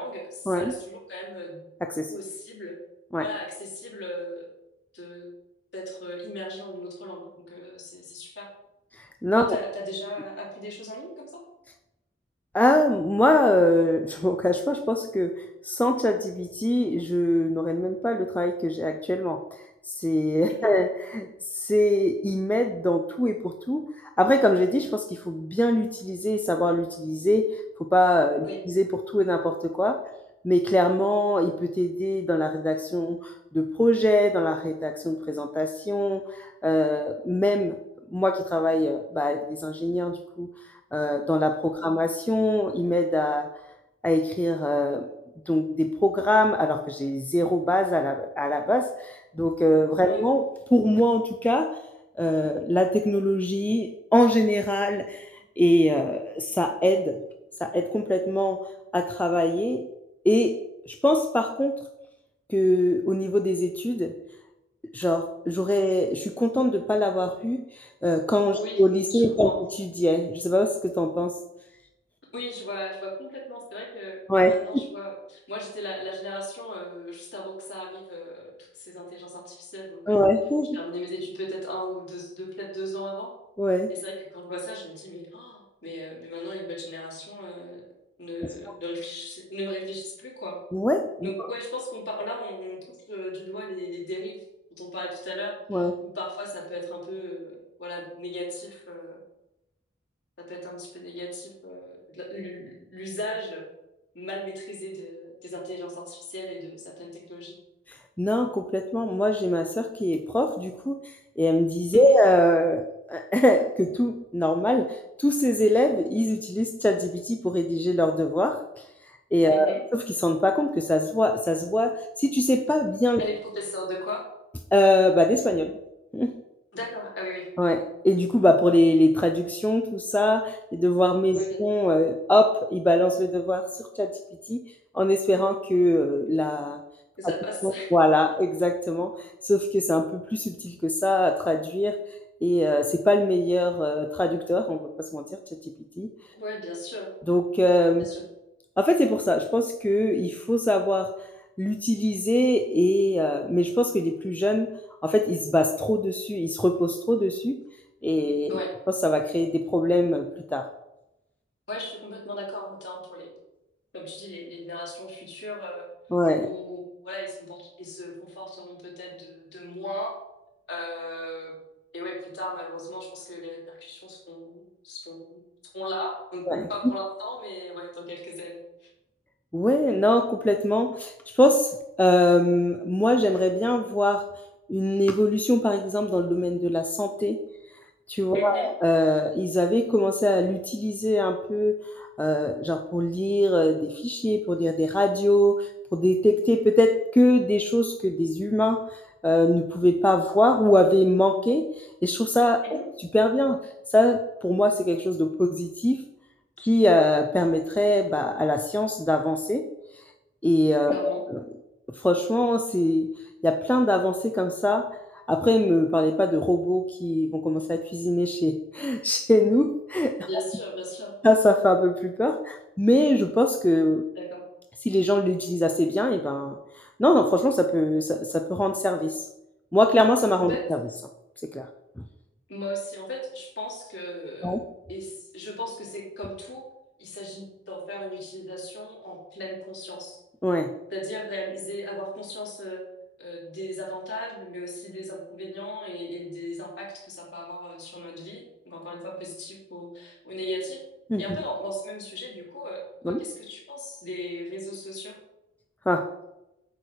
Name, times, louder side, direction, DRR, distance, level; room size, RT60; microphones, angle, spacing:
voice 1, 0.0-1.6 2.1-2.7 3.2-4.5 4.9-5.3 5.7-8.5 9.4-11.4 20.5-20.7 28.4-28.6 41.8-42.0 50.0-50.2 68.5-68.8 69.1-69.6 72.3-80.3 80.7-83.3 83.9-87.8 88.2-90.6 91.2-94.4 94.8-99.2 100.4-103.7 104.1-107.5 111.9-112.2 119.5-119.8 123.2-124.2 126.7-127.5 131.3-131.6 137.2-137.9 146.3-147.1 148.0-148.2 158.5-158.7 161.7-163.3 163.9-165.9 166.4-170.2 170.7-171.5 171.9-175.4 175.7-178.9 188.3-188.7 202.6-202.9 210.9-211.2 220.2-221.1 224.2-224.4 230.5-230.6 232.5-234.5 234.9-236.6 237.0-240.2 240.9-242.8 243.2-250.8 251.2-255.2, left 1 dB, 65° left, -3 dB, 3.4 m, -36 dB
voice 2, 12.5-19.4 19.9-21.3 21.5-23.9 24.2-30.0 30.4-37.8 38.1-40.5 40.9-43.5 44.0-45.1 45.5-50.4 50.7-51.8 52.2-55.3 55.6-57.2 57.6-58.7 58.9-59.9 60.2-60.6 61.0-61.8 62.5-64.2 64.9-69.5 69.8-71.4 74.3-74.8 80.1-80.8 83.6-83.9 90.7-91.5 95.7-95.9 108.2-118.6 119.3-123.2 124.7-125.7 126.1-126.3 127.6-133.7 134.0-134.1 134.5-134.6 134.9-136.8 137.6-142.0 142.4-146.1 147.3-148.1 148.8-151.1 151.6-154.8 155.0-157.6 158.0-158.5 159.0-160.7 166.1-166.5 176.5-176.7 179.5-181.7 182.0-184.3 184.7-187.4 188.1-202.6 203.1-203.6 203.9-206.0 206.6-209.7 210.4-211.4 212.0-213.1 213.4-214.9 215.3-220.2 221.2-224.0 224.8-229.2 229.7-230.8 231.4-231.7 234.4-234.6 240.4-240.7 251.1-251.2 253.0-253.2 255.9-256.2, left 1 dB, 10° left, 4 dB, 0.5 m, -23 dB
8.6 x 6.6 x 4.7 m, 0.89 s
head